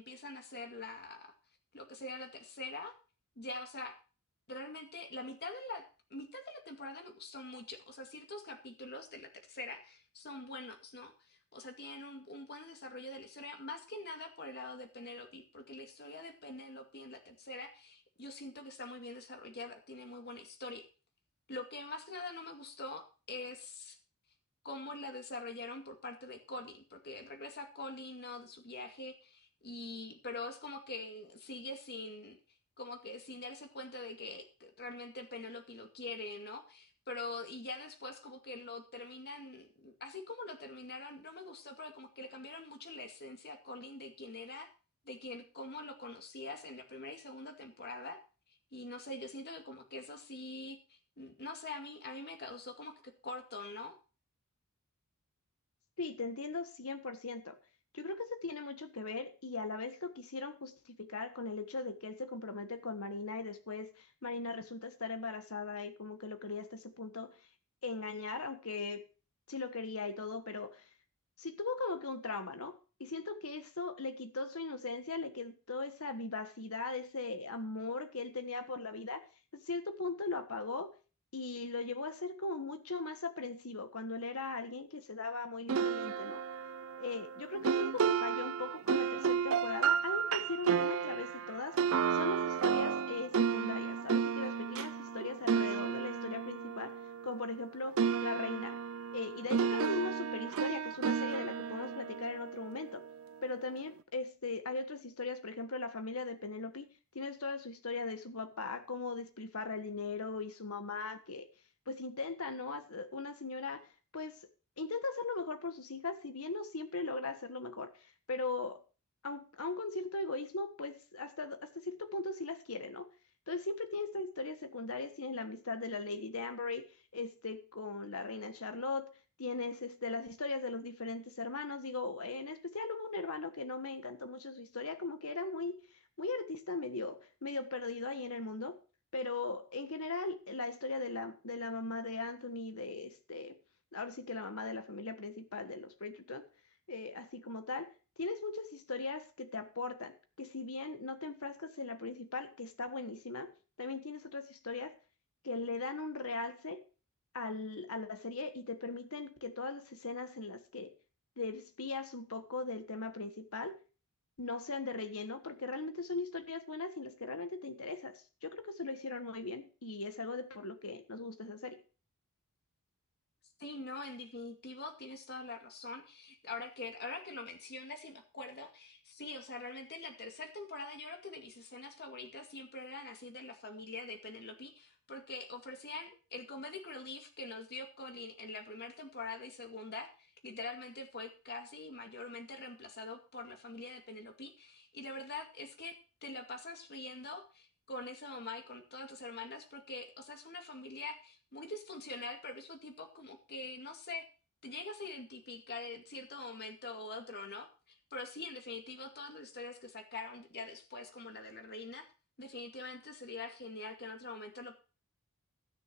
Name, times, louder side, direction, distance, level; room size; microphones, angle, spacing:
voice 1, 0.0-1.3 1.7-2.9 3.4-4.0 4.5-20.9 21.5-24.0 24.6-32.4 32.8-44.7 45.0-48.2 48.7-54.0 173.6-190.1 190.4-204.3 204.6-212.1 212.4-214.7, left 2 dB, 50° left, 2.2 m, -44 dB
voice 2, 56.0-57.6 57.9-67.4 67.8-69.0 69.5-70.8 71.4-79.3 79.5-80.9 81.3-86.4 87.0-91.8 92.1-98.8 99.1-103.0 103.4-106.9 107.1-111.5 111.9-113.9 114.1-114.4 114.8-117.9 118.3-118.8 119.2-123.1 123.5-129.1 129.4-135.8 136.2-138.8 139.1-143.6 143.9-146.5 146.9-147.9 148.2-153.5 153.8-155.0 155.4-156.8 157.3-160.9 161.4-163.8 164.4-171.8, left 3 dB, 75° left, 1.4 m, -39 dB
sound 1, 85.7-97.7 98.0-103.2, right 7 dB, 65° right, 0.5 m, -33 dB
14.0 x 6.4 x 6.2 m
head